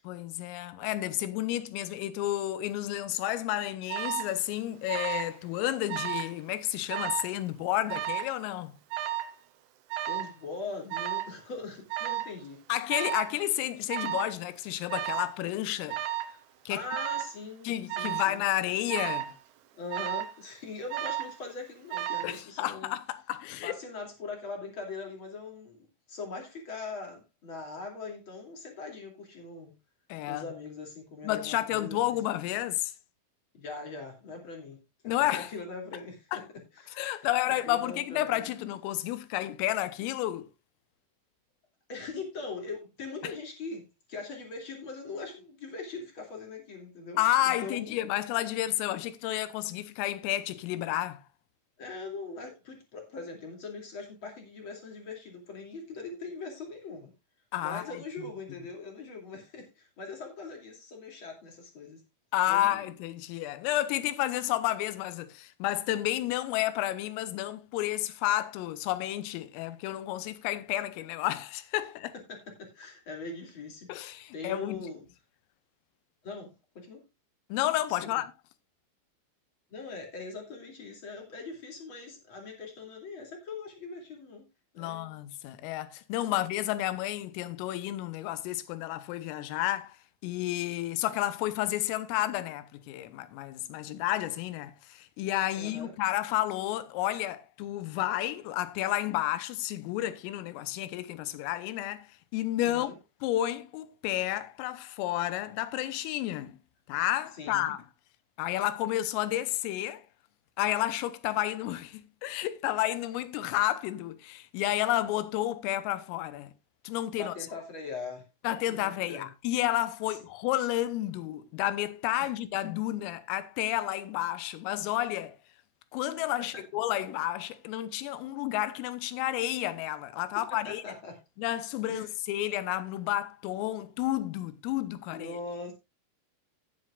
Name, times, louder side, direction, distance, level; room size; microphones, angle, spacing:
voice 1, 0.0-8.7 12.7-16.0 16.7-16.8 17.7-19.3 22.2-23.7 30.1-30.4 31.2-32.9 35.0-35.5 36.3-36.5 36.9-40.5 43.2-43.3 47.2-51.2 57.5-58.0 62.3-72.1 73.9-74.8 77.5-78.3 84.8-90.0 90.2-106.6 106.9-107.8 108.4-110.0 110.6-116.5 116.8-117.3 118.4-125.4 125.9-130.8 131.4-135.4, left 14 dB, 85° left, 3.5 m, -31 dB
Alarm, 3.9-4.3 4.9-5.4 5.6-6.3 6.9-7.3 7.9-8.3 8.9-9.3 9.9-10.3 10.9-11.3 11.9-12.3 12.9-13.3 13.9-14.3 14.9-15.4 15.9-16.3 16.9-17.3 17.9-18.3 18.9-19.3 19.9-20.4 20.9-21.4 21.9-22.4, right 13 dB, 80° right, 3.4 m, -33 dB
voice 2, 10.0-12.6 16.7-18.4 19.7-22.9 23.6-29.7 30.3-32.2 33.5-36.4 36.7-38.6 41.9-48.0 51.8-57.1 57.6-62.0 62.5-62.9 72.3-75.0 76.2-77.0 78.0-78.1 79.7-84.4 84.7-85.2 95.5-95.9 102.6-103.0 107.4-107.7 117.2-118.3 118.7-119.3 120.1-120.2 122.2-122.3 126.4-126.6 130.6-131.2 131.9-132.1 135.1-135.7, left 4 dB, 35° left, 2.3 m, -41 dB
17.0 x 7.7 x 2.4 m
omnidirectional pair, 5.8 m